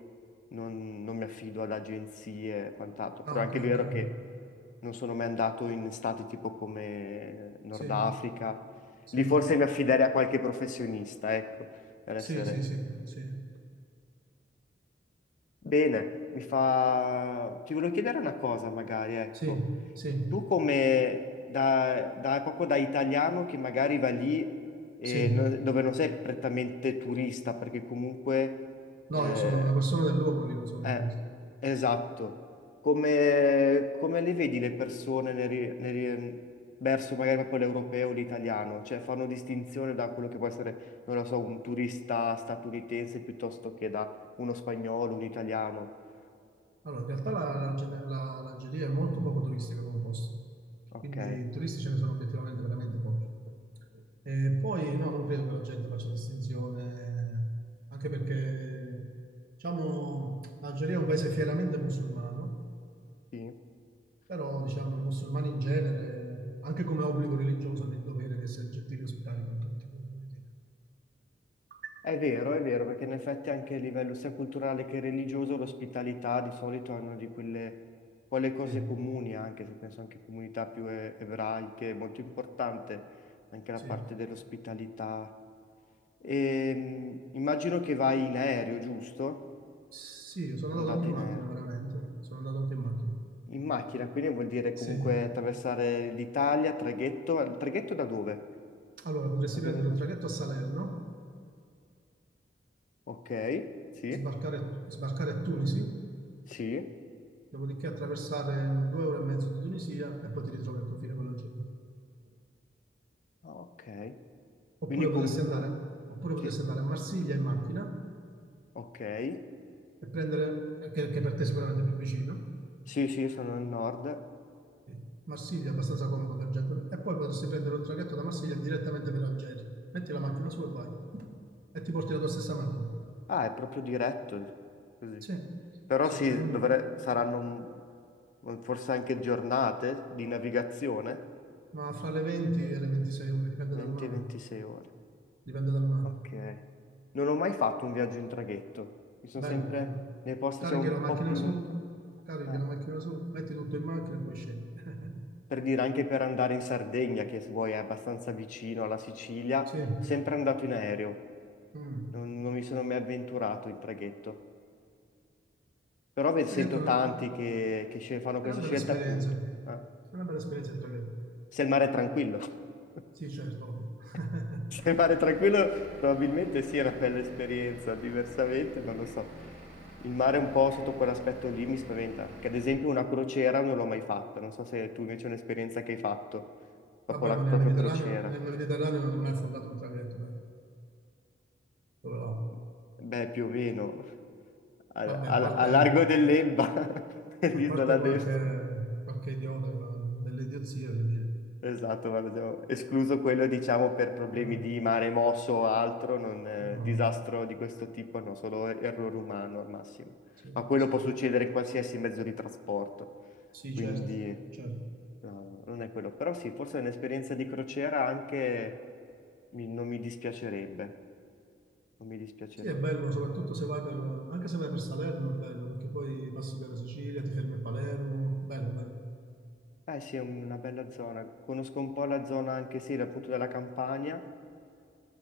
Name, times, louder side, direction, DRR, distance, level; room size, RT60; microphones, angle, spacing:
voice 1, 0.5-4.1 4.8-8.6 9.1-11.5 12.1-12.6 15.6-19.6 20.3-21.2 21.5-24.6 25.0-28.6 29.1-29.7 30.8-31.1 31.6-32.4 32.8-36.4 36.8-40.8 41.1-44.1 44.4-45.9 50.9-51.4 63.3-63.5 72.0-77.7 78.3-83.1 83.5-85.3 86.2-89.4 90.7-91.4 93.5-98.4 99.6-99.8 103.1-103.7 104.0-104.2 106.5-106.9 113.4-114.1 114.9-115.6 118.8-119.4 122.9-124.2 133.3-134.5 135.0-135.3 135.9-137.7 138.4-141.2 143.7-144.8 146.3-146.6 147.1-148.9 149.2-149.9 150.3-151.6 152.5-152.6 155.5-159.7 160.1-161.2 162.1-164.4 166.2-169.2 169.7-169.8 171.5-172.5 174.7-179.3 180.0-186.5 187.1-188.3 193.0-194.1 195.0-197.0 197.4-198.2 201.6-210.1 210.6-212.9 213.8-214.4 215.2-218.7 219.5-220.9 222.0-222.8 229.9-234.2, left 4 dB, 45° left, 12 dB, 0.3 m, -31 dB
voice 2, 3.2-4.0 7.7-8.2 9.2-9.4 12.2-13.5 19.3-20.4 25.0-25.5 29.1-31.2 46.8-50.4 51.0-53.3 53.9-57.5 57.9-59.2 59.6-62.6 64.3-70.3 71.7-71.9 78.7-78.8 83.8-84.1 89.9-93.2 94.8-95.2 99.0-101.0 104.1-106.0 107.5-111.7 114.8-118.0 120.0-122.5 124.9-131.3 131.7-133.1 135.2-135.5 136.1-136.6 141.7-144.3 145.5-146.3 149.4-150.0 150.6-151.7 152.3-155.3 159.7-160.1 161.7-162.1 166.5-167.0 168.4-169.5 170.1-171.2 173.2-174.8 187.1-190.4 192.0-192.5 195.1-195.9 197.7-201.3 204.3-204.7 206.6-207.1 210.4-211.0 213.5-214.2 214.6-214.8 222.6-229.0, right 2 dB, 55° right, 6 dB, 0.7 m, -33 dB
Vehicle / Engine, 174.7-182.7, right 1 dB, 35° right, 1.6 m, -48 dB
6.1 x 5.8 x 6.5 m, 2.3 s
head